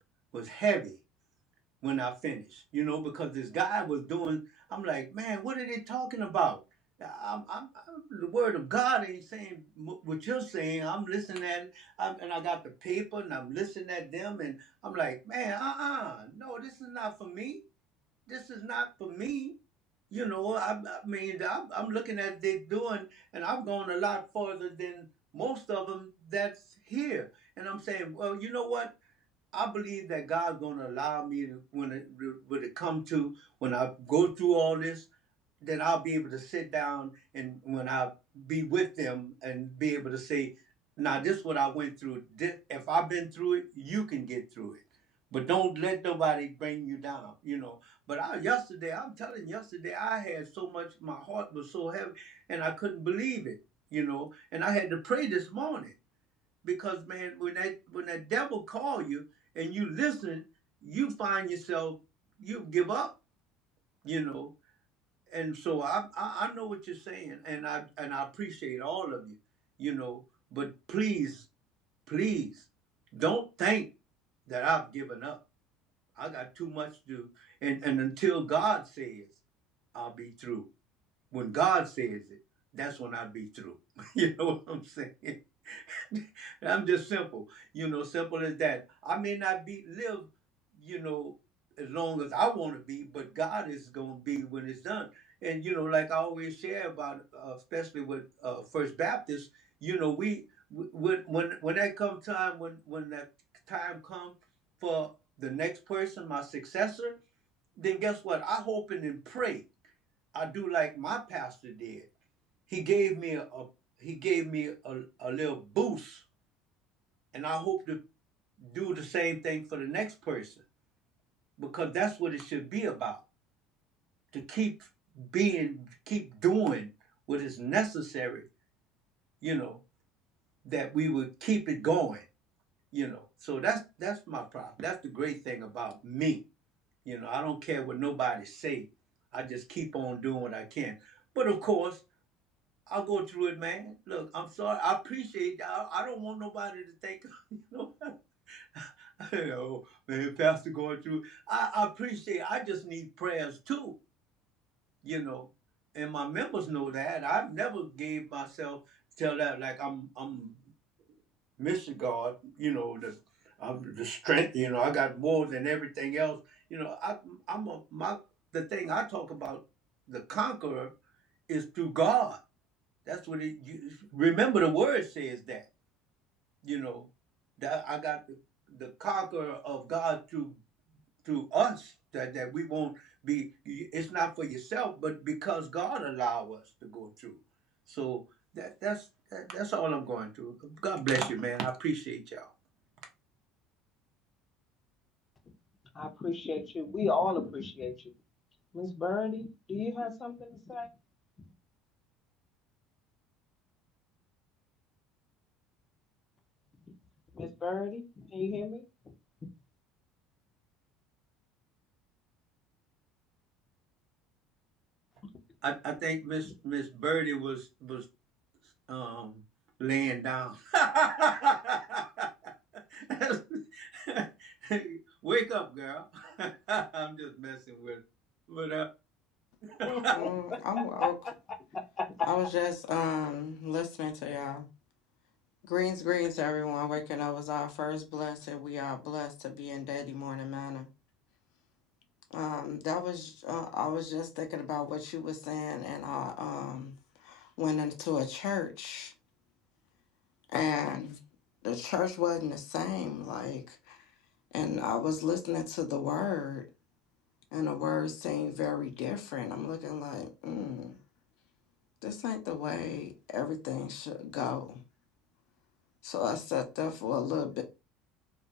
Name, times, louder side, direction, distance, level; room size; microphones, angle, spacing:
voice 1, 0.3-0.9 1.8-4.4 4.7-6.6 7.0-14.5 14.8-17.6 18.3-19.5 20.1-25.0 25.3-26.5 26.9-27.2 27.6-28.9 29.5-33.3 33.6-35.0 35.6-40.5 41.0-44.8 45.3-47.7 48.1-53.6 53.9-55.9 56.6-59.2 59.5-60.4 60.8-61.9 62.4-63.1 64.0-64.5 65.3-69.3 69.8-70.2 70.5-71.4 72.1-72.5 73.1-73.9 74.5-75.4 76.2-77.3 77.6-79.2 79.9-80.6 81.3-82.2 82.7-85.3 85.7-90.2 90.8-91.3 91.8-95.1 95.4-99.5 99.8-100.4 100.7-103.2 103.7-104.3 104.8-105.1 105.4-107.1 107.8-109.6 110.3-112.1 112.7-113.7 114.0-116.2 117.3-118.0 118.6-120.5 121.6-123.2 124.3-124.7 125.1-126.9 127.3-128.4 129.4-129.8 130.6-132.2 132.9-136.4 137.1-138.8 139.3-142.0 142.9-147.4 147.7-148.1 148.5-149.8 150.1-153.9 155.0-155.5 155.9-158.8 159.2-160.5 161.6-163.1 163.6-166.4 166.7-168.2 168.5-169.6 170.1-170.9 171.5-172.4 173.1-175.6 176.6-177.0 177.6-178.2 178.7-180.5 181.3-182.9 183.2-187.3 187.9-188.2 188.5-189.0 189.3-192.5 215.6-218.0 218.9-219.4 219.8-222.5 222.9-225.0 225.2-227.9 228.5-228.9 229.8-230.1, right 6 dB, 60° right, 0.7 m, -33 dB
voice 2, 196.0-197.9 198.7-200.9 207.4-208.0 208.3-208.8 229.9-230.3 231.0-231.1 231.7-232.3, left 4 dB, 30° left, 0.6 m, -33 dB
voice 3, 230.1-231.1 232.3-234.7 235.7-240.9 242.3-246.9 247.2-249.1 250.5-251.2 251.6-254.0 254.5-256.7 257.5-261.0 262.0-264.8 266.0-267.6, left 8 dB, 75° left, 0.5 m, -33 dB
2.3 x 2.2 x 2.6 m
supercardioid pair, 95°, 0 cm